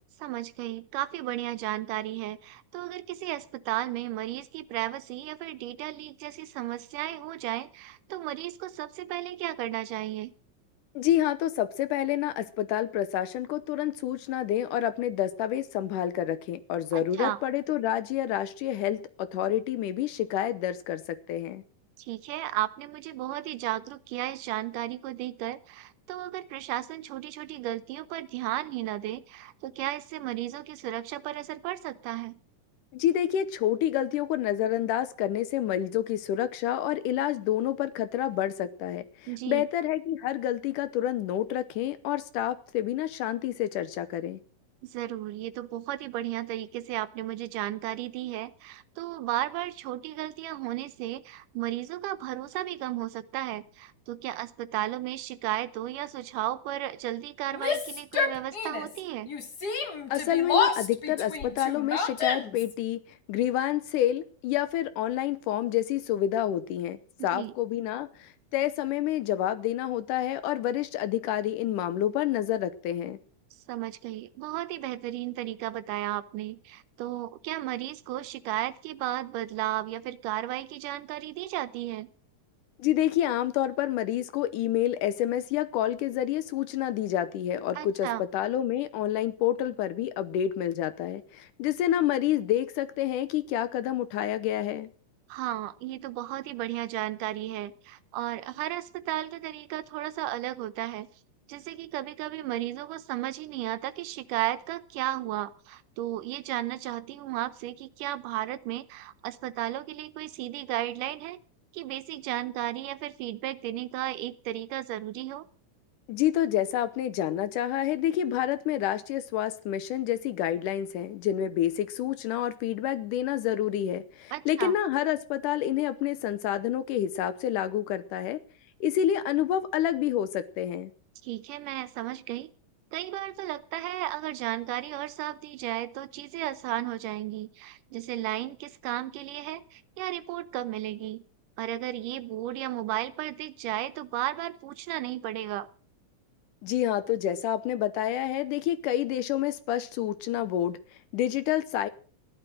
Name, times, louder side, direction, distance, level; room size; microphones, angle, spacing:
voice 1, 0.2-10.3 16.9-17.4 22.0-32.4 39.3-39.7 44.8-59.3 67.2-67.6 73.7-82.1 87.8-88.2 95.3-101.1 101.5-111.4 111.7-115.5 124.3-124.7 131.2-132.5 132.9-141.2 141.6-145.7, right 14 dB, 80° right, 2.4 m, -34 dB
voice 2, 11.0-21.0 21.3-21.6 32.9-39.0 39.5-44.4 60.1-63.0 63.3-67.0 67.2-73.2 82.8-94.9 116.1-128.4 128.8-130.9 146.6-150.8 151.1-151.9, left 11 dB, 80° left, 2.4 m, -28 dB
Yell, 57.5-59.0 59.3-62.7, left 5 dB, 45° left, 1.3 m, -29 dB
14.5 x 11.5 x 6.2 m
omnidirectional pair, 3.7 m